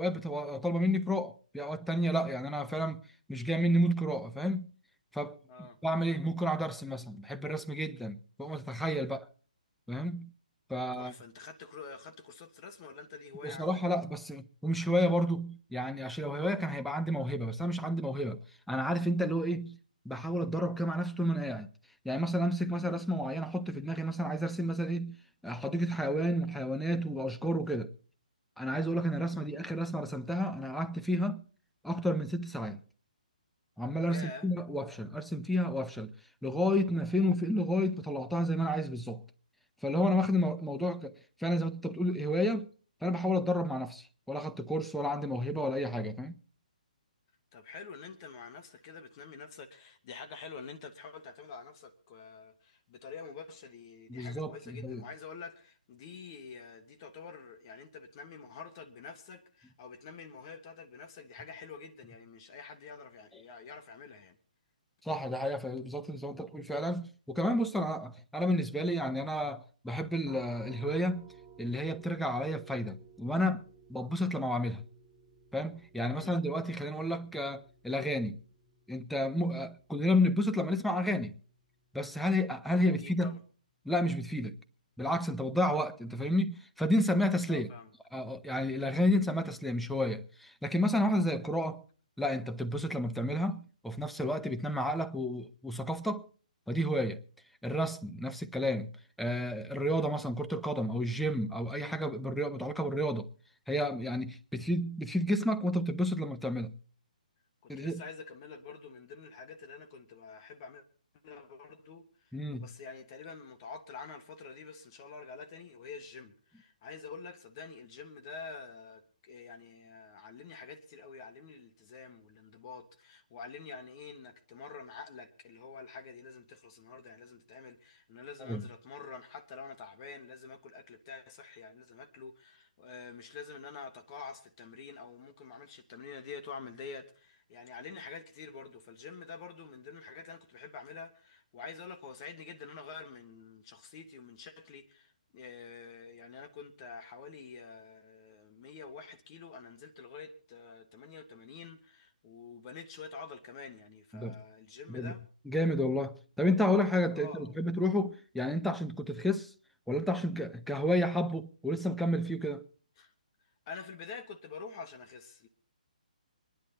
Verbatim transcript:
اوقات بتبقى طالبه مني قراءه، في اوقات تانية لا، يعني انا فعلا مش جاي مني مود قراءه، فاهم؟ اه. فبعمل ايه؟ ممكن اقعد ارسم مثلا، بحب الرسم جدا فوق ما تتخيل بقى، فاهم؟ ف تحفه. انت خدت كرو... خدت كورسات رسم ولا انت دي هوايه بصراحه عندك؟ لا، بس ومش هوايه برضو يعني، عشان لو هوايه كان هيبقى عندي موهبه، بس انا مش عندي موهبه. انا عارف انت اللي هو ايه، بحاول اتدرب كده مع نفسي طول ما انا قاعد. يعني مثلا امسك مثلا رسمه معينه، احط في دماغي مثلا عايز ارسم مثلا ايه، حديقه حيوان وحيوانات واشجار وكده. انا عايز اقول لك ان الرسمه دي اخر رسمه رسمتها انا قعدت فيها اكتر من ست ساعات، عمال ارسم ياه. فيها وافشل، ارسم فيها وافشل، لغايه ما فين وفين، لغايه ما طلعتها زي ما انا عايز بالظبط. فاللي هو انا واخد المو- الموضوع ك- فعلا زي ما انت بتقول هوايه، فانا بحاول اتدرب مع نفسي، ولا خدت كورس ولا عندي موهبه ولا اي حاجه، فاهم؟ طب حلو ان انت مع نفسك كده بتنمي نفسك. دي حاجة حلوة ان انت بتحاول تعتمد على نفسك آه، بطريقة مباشرة. دي دي حاجة بالظبط كويسة جدا، وعايز اقول لك دي آه، دي تعتبر يعني انت بتنمي مهارتك بنفسك او بتنمي الموهبة بتاعتك بنفسك. دي حاجة حلوة جدا يعني، مش اي حد يعرف يع- يعرف يعملها يعني. صح، ده حقيقة فعلا، بالظبط زي ما انت بتقول فعلا. وكمان بص، انا انا بالنسبه لي يعني انا بحب ال- الهوايه اللي هي بترجع عليا بفايده، وانا بتبسط لما بعملها، فاهم؟ يعني مثلا امم. دلوقتي خليني اقول لك آه، الاغاني، انت م... آه، كلنا بنتبسط لما نسمع اغاني، بس هل هي هل هي اكيد بتفيدك؟ طبعا. لا مش بتفيدك، بالعكس انت بتضيع وقت، انت فاهمني؟ فدي نسميها اه تسليه. فاهم. آه، آه، يعني الاغاني دي نسميها تسليه مش هوايه. لكن مثلا واحده زي القراءه، لا انت بتتبسط لما بتعملها، وفي نفس الوقت بتنمي عقلك و... وثقافتك، فدي هوايه. الرسم نفس الكلام. آه، الرياضه مثلا كره القدم او الجيم او اي حاجه بالرياضه متعلقه بالرياضه، هي يعني بتفيد بتفيد جسمك وانت بتتبسط لما بتعملها. كنت لسه عايز اكملك برضو من ضمن الحاجات اللي انا كنت بحب اعملها برضو، امم. وبس يعني تقريبا متعطل عنها الفترة دي، بس ان شاء الله ارجع لها تاني، وهي الجيم. عايز اقول لك صدقني الجيم ده ك- يعني علمني حاجات كتير قوي. علمني الالتزام والانضباط، وعلمني يعني ايه انك تمرن عقلك، اللي هو الحاجة دي لازم تخلص النهاردة يعني لازم تتعمل. ان انا لازم ايوه. انزل اتمرن حتى لو انا تعبان، لازم اكل اكل بتاعي صحي يعني لازم اكله. آه، مش لازم ان انا اتقاعس في التمرين، او ممكن ما اعملش التمرينه ديت واعمل ديت. يعني علمني حاجات كتير برضو. فالجيم ده برضو من ضمن الحاجات اللي انا كنت بحب اعملها. وعايز اقول لك هو ساعدني جدا ان انا اغير من شخصيتي ومن شكلي. آه، يعني انا كنت حوالي آه، مية وواحد كيلو، انا نزلت لغاية آه، تمانية وتمانين، وبنيت شوية عضل كمان يعني. ده فالجيم ده ده جامد والله. طب انت هقول لك حاجه، انت انت اه. بتحب تروحه يعني انت عشان كنت تخس، ولا انت عشان ك- كهوايه حبه ولسه مكمل فيه كده؟ انا في البداية كنت بروح عشان اخس،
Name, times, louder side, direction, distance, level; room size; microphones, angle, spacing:
voice 1, 0.0-3.0 3.3-4.7 5.1-5.4 5.8-9.2 9.9-10.3 10.7-11.1 13.4-18.4 18.7-19.8 20.0-21.7 22.0-25.2 25.4-27.9 28.6-31.4 31.8-32.8 33.8-36.1 36.4-39.2 39.8-41.1 41.4-42.7 43.0-46.3 54.1-55.0 65.0-71.3 71.6-73.6 73.9-74.8 75.5-78.4 78.9-81.3 81.9-83.4 83.8-84.5 85.0-87.7 88.1-91.8 92.2-96.3 96.7-97.2 97.6-98.9 99.2-103.3 103.7-106.7 107.7-108.0 112.3-112.7 128.4-128.6 154.1-154.3 154.9-155.1 155.5-159.5 159.9-162.6, equal, ahead, 0.7 m, -31 dB
voice 2, 10.7-13.8 29.3-29.4 34.0-34.5 47.5-64.4 76.1-76.3 83.0-83.4 87.5-87.9 107.6-110.8 111.2-112.1 112.5-155.2 157.1-157.6 163.0-163.1 163.7-165.5, left 5 dB, 35° left, 1.3 m, -47 dB
sound 1, 70.2-81.7, right 6 dB, 15° right, 2.4 m, -58 dB
25.0 x 10.5 x 4.0 m
figure-of-eight pair, 135°, 5 cm